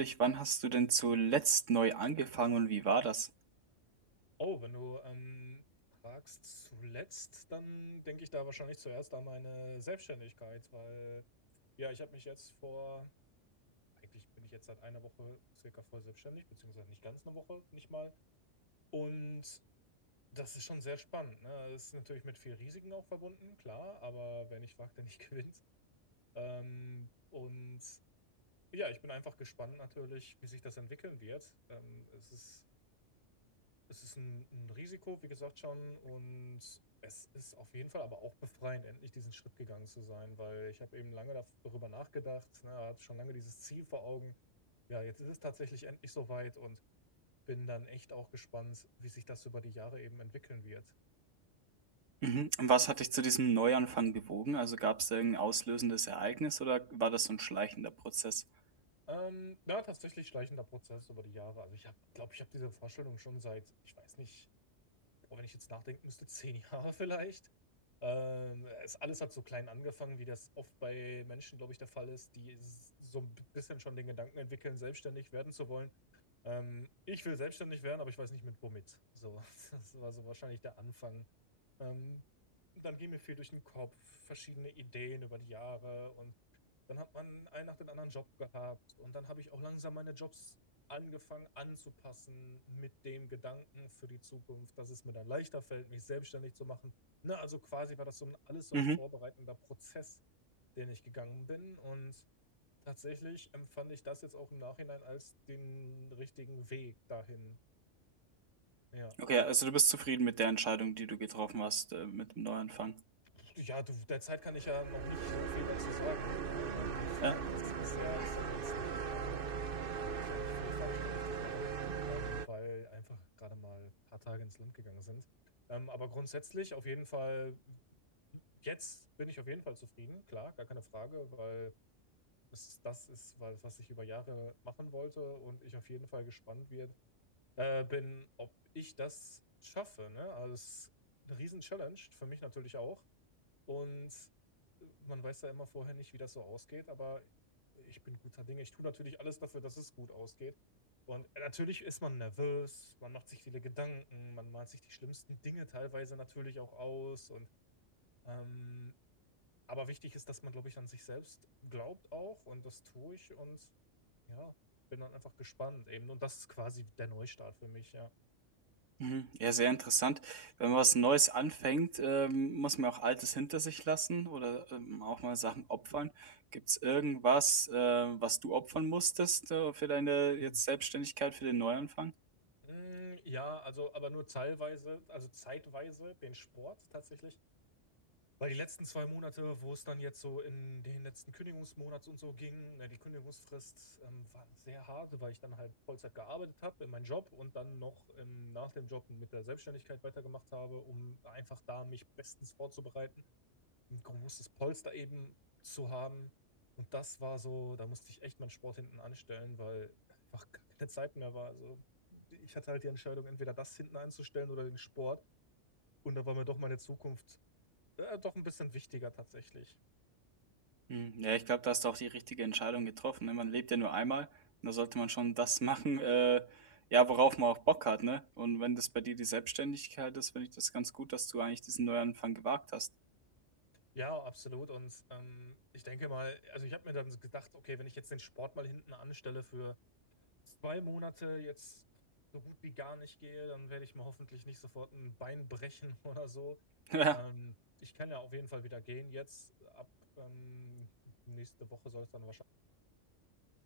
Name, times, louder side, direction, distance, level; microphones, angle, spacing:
voice 1, 0.0-3.3 52.2-58.4 98.7-99.0 109.2-113.0 117.2-117.4 118.2-118.3 169.0-182.1 220.9-224.3 224.6-232.9 246.9-247.2, right 5 dB, 80° right, 1.8 m, -33 dB
voice 2, 4.4-5.6 6.0-11.2 11.8-13.1 14.1-15.4 15.6-18.2 18.9-19.6 20.3-25.6 26.3-28.0 28.7-32.6 33.9-44.3 44.9-46.8 47.5-50.8 59.1-64.5 65.3-67.4 68.0-75.9 76.4-81.2 81.8-82.2 82.8-86.3 86.9-90.5 90.9-96.9 97.2-99.6 99.8-100.2 100.8-102.2 102.9-107.6 108.9-109.2 113.3-119.4 120.0-121.7 122.1-123.9 124.3-125.2 125.7-127.8 128.3-131.7 132.5-136.9 137.6-140.9 141.2-143.0 143.7-144.3 144.8-147.3 147.7-150.5 151.1-157.5 158.2-158.9 159.7-161.4 161.6-163.7 164.3-164.5 164.9-168.1 180.4-180.6 182.6-187.4 188.4-203.2 203.9-205.3 205.6-206.3 206.8-210.0 210.3-210.5 210.8-211.8 212.1-215.2 216.0-217.4 218.0-219.7 233.9-239.8 240.6-241.8 242.3-246.6 247.1-247.5 247.8-249.9 250.2-250.9 251.3-252.4, left 1 dB, 60° left, 6.4 m, -44 dB
sound 1, 114.4-122.5, right 6 dB, 50° right, 1.0 m, -39 dB
omnidirectional pair, 1.3 m